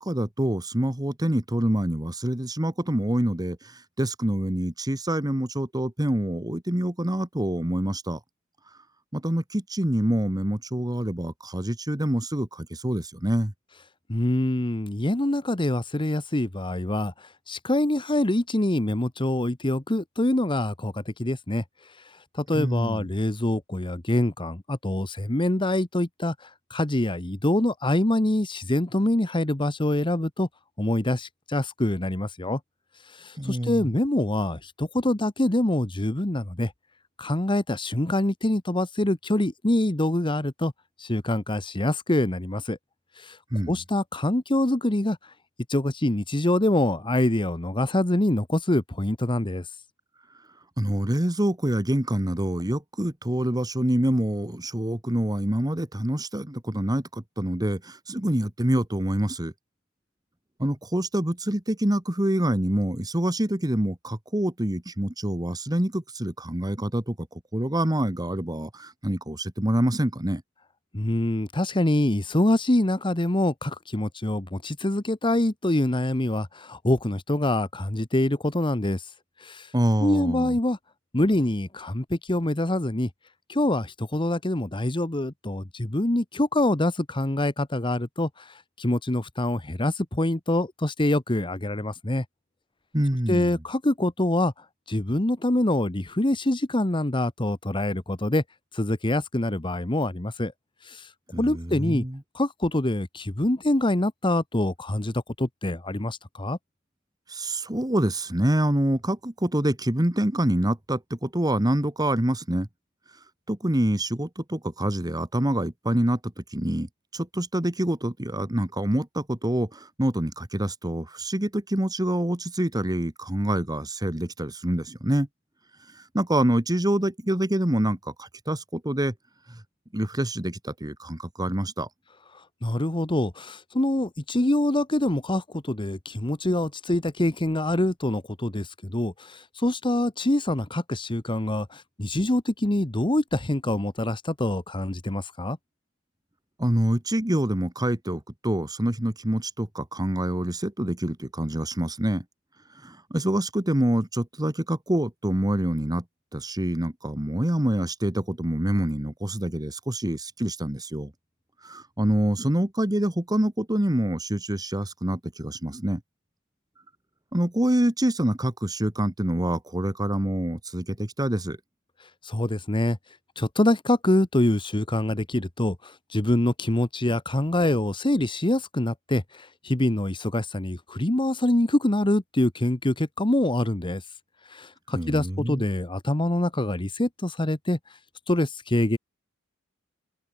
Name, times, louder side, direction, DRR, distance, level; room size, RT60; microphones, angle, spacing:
voice 1, 0.0-8.2 9.1-13.5 22.5-23.1 33.4-33.8 43.5-43.7 50.8-59.5 60.6-70.4 79.7-80.6 92.9-93.5 101.3-102.2 107.3-112.7 113.5-125.3 125.9-129.1 129.5-129.6 129.9-131.9 146.6-152.2 152.8-156.0 156.3-161.1 161.6-166.0 167.3-171.6 184.9-185.6, right 1 dB, 20° right, 1.8 m, -26 dB
voice 2, 14.1-21.6 22.0-30.5 30.8-32.6 33.1-36.7 37.2-40.7 41.0-42.8 43.2-43.4 43.7-45.3 45.7-49.7 70.9-79.1 79.4-79.7 80.0-80.8 81.1-83.1 83.5-92.2 93.3-94.5 94.9-98.4 98.7-100.5 100.8-101.1 101.4-102.0 102.3-106.6 132.3-145.6 172.2-173.0 173.4-184.0 184.5-187.8 188.3-189.0, left 1 dB, 25° left, 1.3 m, -25 dB
open air
head